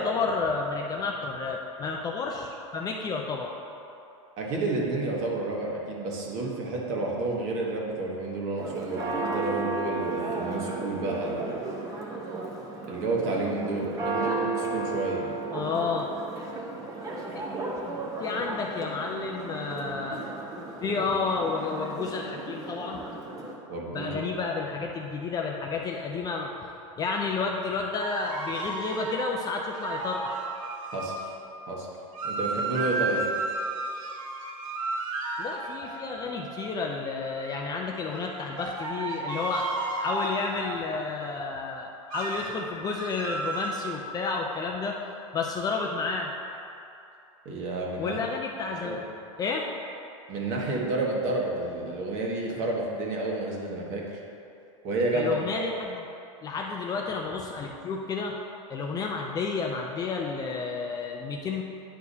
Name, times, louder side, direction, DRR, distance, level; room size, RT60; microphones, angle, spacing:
voice 1, 0.0-3.5 15.5-16.1 17.3-17.4 18.2-20.2 20.8-23.0 23.9-26.5 27.0-30.4 35.4-39.7 40.0-45.0 45.3-46.3 48.0-49.0 49.4-49.7 55.1-56.0 56.4-58.4 58.7-61.6, left 4 dB, 20° left, 1 dB, 0.4 m, -31 dB
voice 2, 4.4-11.5 12.9-15.2 23.7-24.2 30.9-31.3 31.7-31.9 32.2-33.2 47.4-48.2 48.8-49.0 50.3-54.2 54.8-55.6, right 2 dB, 45° right, -2 dB, 1.4 m, -30 dB
Church bell, 8.6-23.5, right 3 dB, 20° right, 0.9 m, -34 dB
sound 1, 28.0-29.2 29.7-31.3 32.1-36.7 37.3-40.9 42.1-42.6 42.9-43.9, right 3 dB, 90° right, 1.0 m, -33 dB
9.9 x 4.7 x 2.7 m, 2.7 s
supercardioid pair, 130°, 17 cm